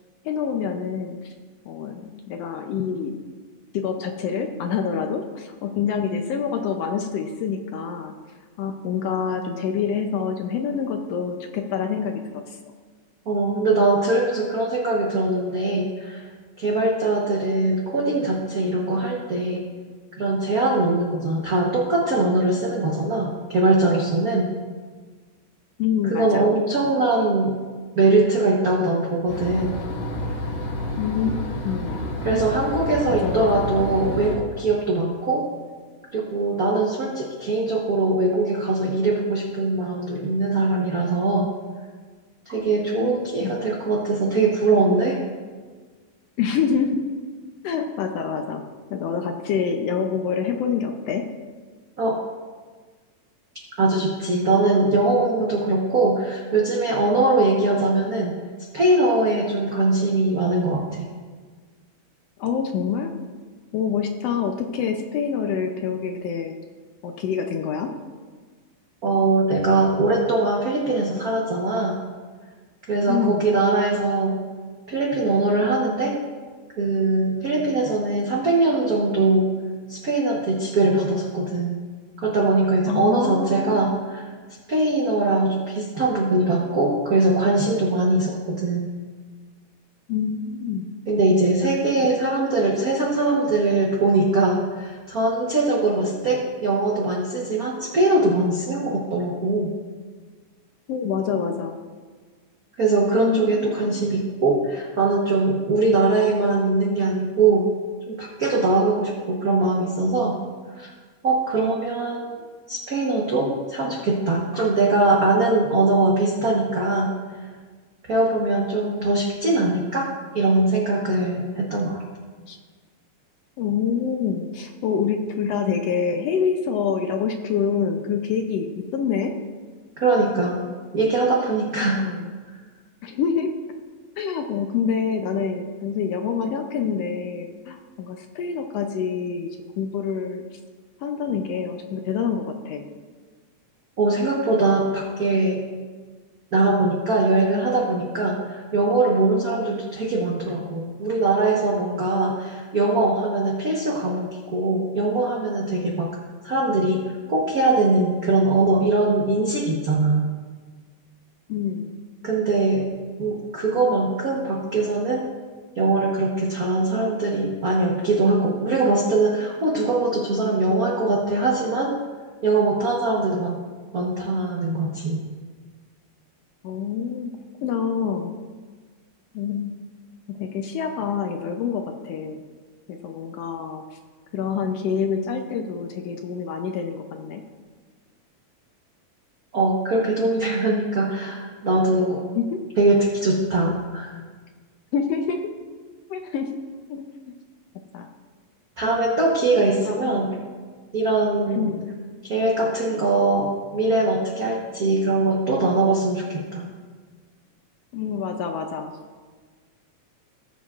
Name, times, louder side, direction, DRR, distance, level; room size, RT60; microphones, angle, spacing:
voice 1, 0.2-1.3 1.6-3.2 3.7-8.1 8.6-12.6 25.8-26.5 31.0-32.0 32.3-32.4 33.1-33.7 43.0-43.1 43.4-43.6 46.4-47.0 47.6-48.6 48.9-51.3 62.4-63.4 63.7-66.6 67.0-67.9 73.1-73.5 82.9-84.0 90.1-90.9 100.9-101.8 103.2-104.0 122.5-122.6 123.6-129.3 131.8-132.3 133.0-133.5 134.2-140.4 141.0-142.8 161.5-162.0 176.6-177.3 177.6-178.3 179.3-179.7 180.3-182.4 182.9-183.8 184.3-187.4 192.3-192.6 194.9-195.4 196.1-196.5 196.9-197.0 197.9-198.1 198.9-199.1 199.6-200.2 201.5-201.9 207.9-208.9, left 7 dB, 75° left, 5 dB, 1.5 m, -26 dB
voice 2, 13.3-16.3 16.6-19.6 20.2-24.5 26.0-27.5 28.0-29.8 32.2-35.5 36.1-41.5 42.5-45.2 52.0-52.2 53.8-58.4 58.7-61.1 69.0-72.0 72.9-74.4 74.9-76.2 76.8-79.5 79.9-81.8 82.2-84.2 84.7-88.9 91.1-99.7 102.8-107.7 108.1-110.4 110.8-110.9 111.2-112.3 112.7-117.2 118.1-122.0 130.0-130.6 130.9-132.0 144.0-145.6 146.5-156.1 156.4-160.2 162.2-162.8 163.2-165.3 165.7-171.9 172.4-173.6 173.9-175.2 189.5-192.3 192.8-194.1 198.8-200.3 200.9-201.7 202.2-206.7, right 2 dB, 90° right, -2 dB, 0.7 m, -21 dB
sound 1, 29.3-34.4, left 1 dB, 55° left, 1.7 m, -29 dB
18.0 x 7.4 x 2.4 m, 1.5 s
omnidirectional pair, 3.3 m